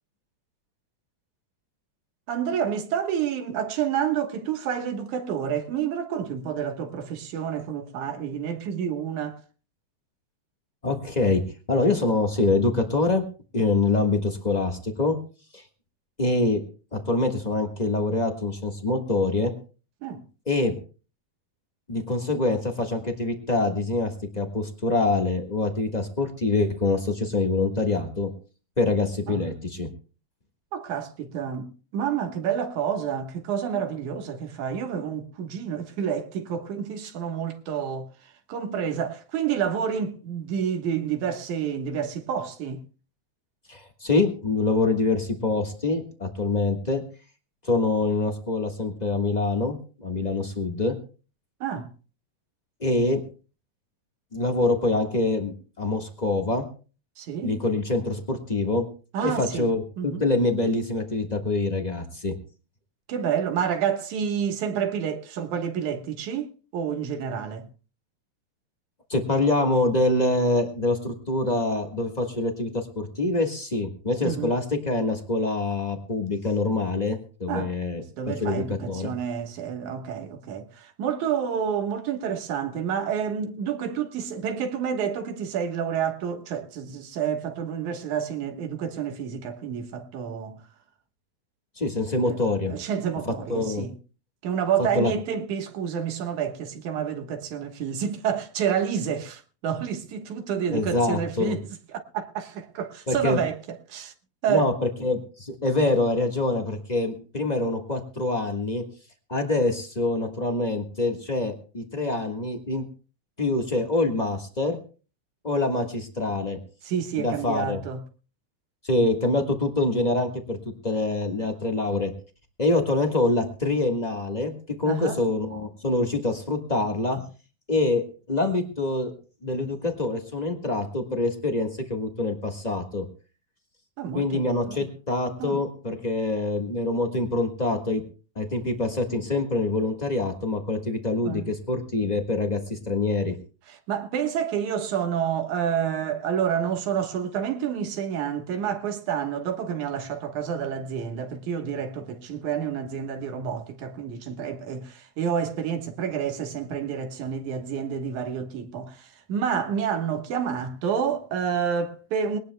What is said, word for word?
Andrea, mi stavi accennando che tu fai l'educatore. Mi racconti un po' della tua professione, come fai? Ne hai più di una. Ok, allora io sono sì, educatore eh, nell'ambito scolastico e attualmente sono anche laureato in scienze motorie Eh, e di conseguenza faccio anche attività di ginnastica posturale o attività sportive con un'associazione di volontariato per ragazzi epilettici. Oh, caspita, mamma, che bella cosa, che cosa meravigliosa che fai. Io avevo un cugino epilettico, quindi sono molto compresa. Quindi lavori in di, di diversi, diversi posti. Sì, lavoro in diversi posti attualmente, sono in una scuola sempre a Milano, a Milano Sud, Ah, e lavoro poi anche a Moscova, lì sì? con il centro sportivo, e Ah, sì. faccio tutte Mhm. le mie bellissime attività con i ragazzi. Che bello. Ma ragazzi sempre epilettici, sono quelli epilettici o in generale? Se parliamo del- della struttura dove faccio le attività sportive, sì, invece Mhm. scolastica è una scuola pubblica normale Ah, dove dove faccio fai l'educatore. educazione? se- Ok, ok. Molto, molto interessante. Ma ehm, dunque tu ti, se- perché tu mi hai detto che ti sei laureato, cioè se- se- se hai fatto l'università sì, in educazione fisica, quindi hai fatto Sì, senza eh, motorie. scienze Ho motorie, fatto, sì. ho Che una volta fatto ai miei la... tempi, scusami, sono vecchia, si chiamava educazione fisica. C'era l'I S E F, no? L'Istituto di Educazione Esatto, Fisica. Ecco, sono perché vecchia. no, Eh, perché s- è vero, hai ragione, perché prima erano quattro anni, adesso naturalmente c'è i tre anni in più, c'è o il master o la magistrale sì, sì, è da fare. cambiato. Sì, è cambiato tutto in genere anche per tutte le, le altre lauree. E io attualmente ho la triennale, che comunque Ah, sono, sono riuscito a sfruttarla e l'ambito dell'educatore sono entrato per le esperienze che ho avuto nel passato. ah, molto Quindi mi hanno bene. Ah, accettato perché mi ero molto improntato ai, ai tempi passati sempre nel volontariato, ma con le attività ludiche e guarda. sportive per ragazzi stranieri. Ma pensa che io sono, eh, allora non sono assolutamente un insegnante, ma quest'anno, dopo che mi ha lasciato a casa dall'azienda, perché io ho diretto per cinque anni un'azienda di robotica, quindi c'entra- e, e ho esperienze pregresse sempre in direzione di aziende di vario tipo, ma mi hanno chiamato, eh, per un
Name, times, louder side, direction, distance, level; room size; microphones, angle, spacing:
voice 1, 2.3-9.4 20.0-20.2 29.3-29.4 30.7-38.1 38.5-42.8 51.6-51.9 57.2-57.6 59.1-59.7 60.0-60.2 63.1-67.7 74.2-74.5 77.5-77.7 78.2-90.6 92.3-92.4 92.7-93.9 94.4-101.6 101.9-103.6 103.9-104.1 104.4-104.7 116.8-118.0 124.9-125.2 134.0-134.8 135.4-135.6 141.2-141.5 143.7-162.4, right 8 dB, 75° right, 2.7 m, -29 dB
voice 2, 10.8-11.4 11.7-13.2 13.5-15.2 15.5-15.6 16.2-16.6 16.9-19.5 20.5-20.7 21.9-28.3 28.8-29.9 43.7-47.0 47.6-51.0 52.8-53.2 54.3-56.6 57.4-58.8 59.2-62.3 69.1-78.0 78.4-79.1 91.8-92.7 93.5-93.8 94.9-95.1 100.7-101.6 103.1-103.4 104.5-108.8 109.3-112.8 113.4-114.8 115.4-116.6 117.2-117.8 118.8-120.6 120.8-122.1 122.6-124.5 124.8-127.2 127.7-129.1 129.4-133.0 134.1-138.0 138.3-143.3, left 2 dB, 40° left, 0.5 m, -25 dB
22.5 x 18.5 x 2.2 m
omnidirectional pair, 3.6 m